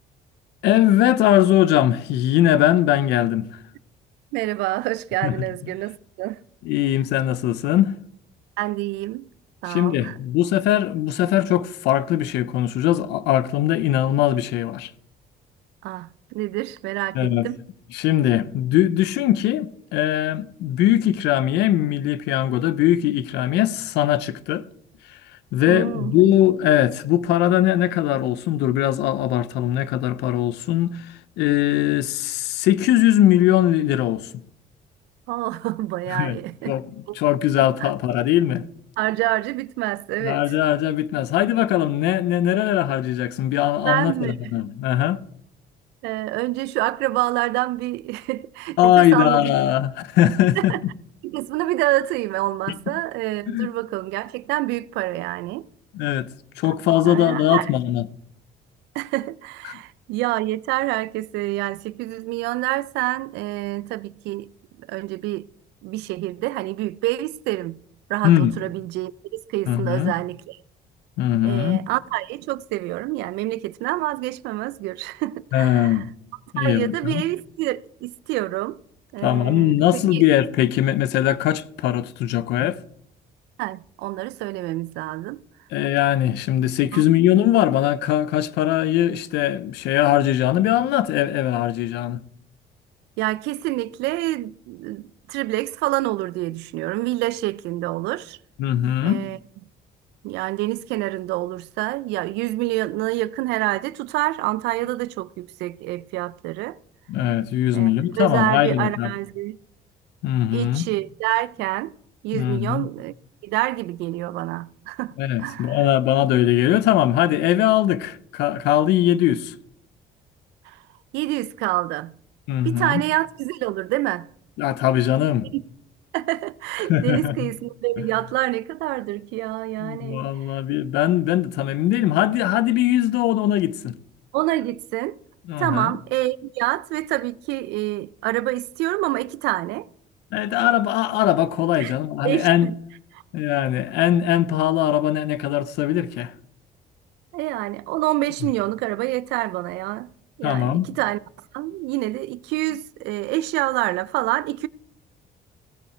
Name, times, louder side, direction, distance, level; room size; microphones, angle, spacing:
voice 1, 0.6-3.6 5.2-5.3 6.6-7.9 9.7-14.9 17.1-17.5 17.9-24.6 25.1-25.2 25.5-34.3 36.1-36.4 36.7-36.8 37.2-38.6 40.2-45.2 48.8-50.7 52.7-52.8 53.5-53.7 55.9-56.3 56.6-58.1 59.6-59.8 68.2-68.5 69.7-70.1 71.2-71.8 75.5-76.1 76.5-77.2 79.2-82.8 85.7-92.2 98.6-99.3 107.1-109.1 110.2-110.9 112.3-112.9 115.2-119.5 122.5-123.0 124.6-125.5 126.9-127.5 128.0-128.1 129.8-134.0 135.5-135.9 140.3-142.7 143.3-146.3 150.4-150.9, left 13 dB, 85° left, 0.7 m, -20 dB
voice 2, 4.3-6.4 8.6-9.3 9.6-10.2 15.8-17.6 25.7-26.2 35.3-36.7 37.1-37.2 37.8-37.9 39.0-40.4 43.8-44.5 46.0-49.5 50.6-50.8 51.2-55.7 56.6-56.7 57.0-57.7 58.9-64.5 64.8-65.5 65.8-67.8 68.1-70.6 71.4-76.0 76.6-78.8 79.1-79.8 80.1-80.2 83.6-85.4 86.9-87.0 93.2-98.4 99.0-99.4 100.2-106.8 107.7-107.9 108.2-109.6 110.5-111.9 112.2-113.1 113.4-115.1 115.4-115.8 120.7-120.8 121.1-122.1 122.6-124.3 125.5-125.6 126.1-130.6 134.3-135.2 135.6-139.9 141.8-141.9 142.2-142.7 147.3-150.1 150.4-151.2 151.5-154.7, right 18 dB, 90° right, 0.4 m, -27 dB
16.0 x 9.3 x 4.3 m
cardioid pair, 110°, 17 cm